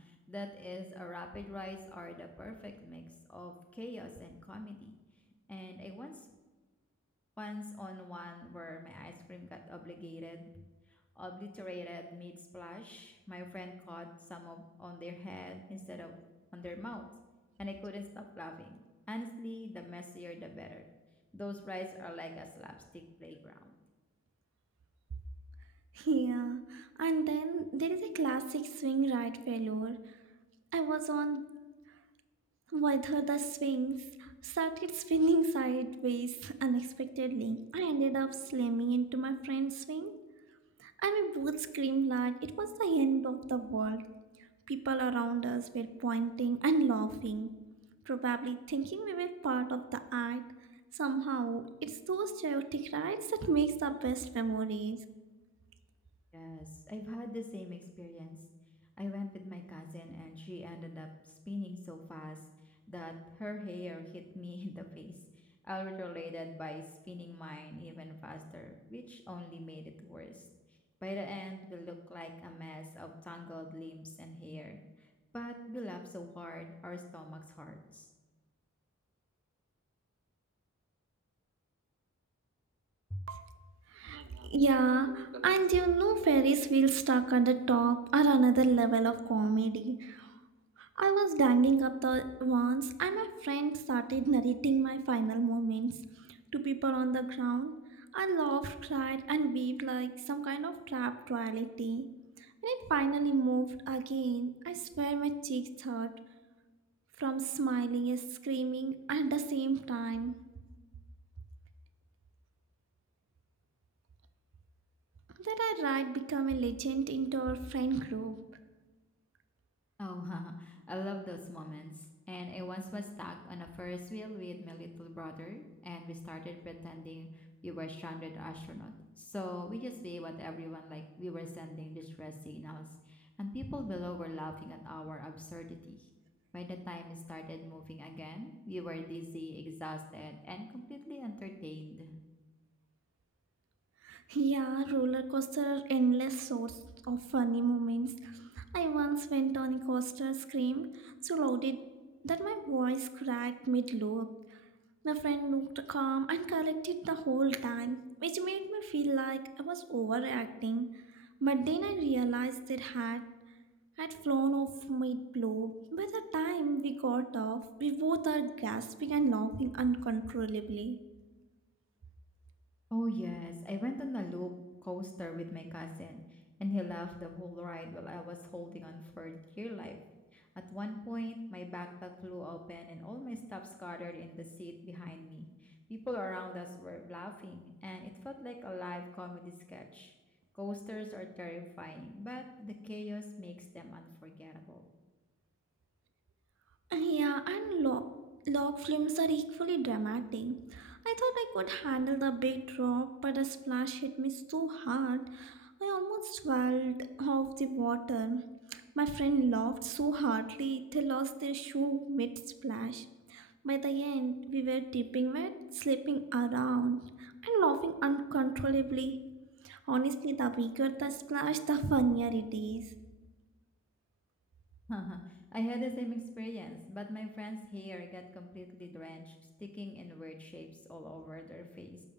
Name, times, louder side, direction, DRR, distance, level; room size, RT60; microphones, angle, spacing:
voice 1, 0.0-3.0 3.3-4.9 5.5-6.3 7.4-10.5 11.2-16.1 16.5-17.1 17.6-18.8 19.1-20.8 21.3-23.7 56.3-58.4 59.0-62.4 62.6-65.1 65.4-70.4 71.0-75.1 75.3-78.1 83.1-83.2 120.0-136.1 136.5-142.2 172.9-174.5 174.8-180.0 180.3-190.1 190.5-194.8 224.9-232.0, left 1 dB, 5° left, 4 dB, 0.4 m, -43 dB
voice 2, 26.0-30.0 30.7-31.4 32.7-40.1 40.8-44.0 44.7-47.5 48.1-50.4 51.0-55.0 83.3-83.4 83.9-90.3 90.8-95.9 96.5-97.7 98.1-102.1 102.6-106.1 107.2-110.3 115.4-118.4 144.0-146.8 147.1-151.8 152.2-154.3 155.0-160.9 161.4-163.2 164.0-171.0 196.9-198.0 198.5-208.4 208.7-212.3 212.6-213.0 213.3-219.2 219.6-222.8, right 4 dB, 60° right, 12 dB, 0.4 m, -31 dB
6.9 x 5.5 x 3.5 m, 1.3 s
head